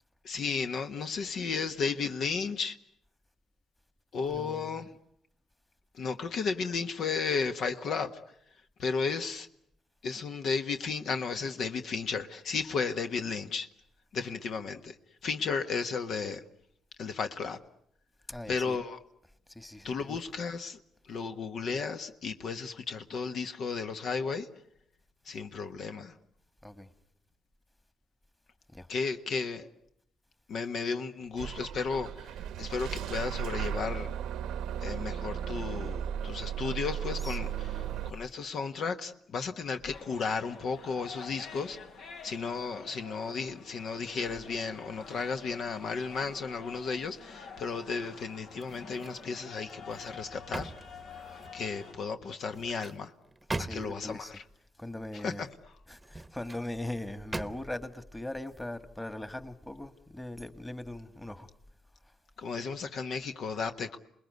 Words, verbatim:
Sí, no, no sé si es David Lynch o... No, creo que David Lynch fue Fight Club, pero es, es un David Fincher. Ah, no, ese es David Fincher. Sí fue David Lynch, definitivamente. Fincher es el de, el de Fight Club. Ah, ya sí. Pero Sí, sí, tú sí. lo buscas, lo googleas y puedes escuchar todo el disco de los Highway sin problema. Ok, ya. Que, que me, me dio un gusto. Espero, espero que puedas sobrellevar eh, mejor tu- tus estudios, pues con, con estos soundtracks. Vas a tener que curar un poco esos discos. Si no, si no, di- si no digieres bien o no tragas bien a Marilyn Manson, algunos de ellos, pero definitivamente hay unas piezas ahí que vas a rescatar, que puedo apostar mi alma a que Sí, lo vas a amar. pues cuando me, cuando me, me aburra tanto estudiar ahí para, para relajarme un poco, le, le- le meto un, un ojo. Como decimos acá en México, date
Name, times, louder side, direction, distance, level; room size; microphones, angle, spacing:
voice 1, 0.2-2.8 4.1-4.9 5.9-8.1 8.8-9.5 10.0-13.7 14.1-14.9 15.2-16.4 17.0-17.6 18.5-19.0 19.8-20.8 21.1-24.5 25.2-26.2 28.9-29.7 30.5-34.2 34.8-41.8 42.2-50.7 51.5-53.1 53.6-54.4 55.2-55.5 62.4-64.0, left 5 dB, 65° left, 1.3 m, -34 dB
voice 2, 4.3-4.7 18.3-18.8 19.5-20.2 26.6-26.9 28.7-28.9 37.2-38.1 53.6-54.3 54.8-55.4 55.9-61.5, left 1 dB, 10° left, 1.7 m, -40 dB
Bus / Engine starting, 31.4-38.1, right 9 dB, 85° right, 1.0 m, -35 dB
sound 1, 39.8-51.9, left 4 dB, 80° left, 5.1 m, -48 dB
sound 2, 48.5-49.3 49.7-51.7 52.4-54.1 55.9-56.7 57.3-57.9 58.4-58.6, right 2 dB, 15° right, 1.0 m, -41 dB
28.0 x 20.5 x 9.4 m
cardioid pair, 90°, 0 cm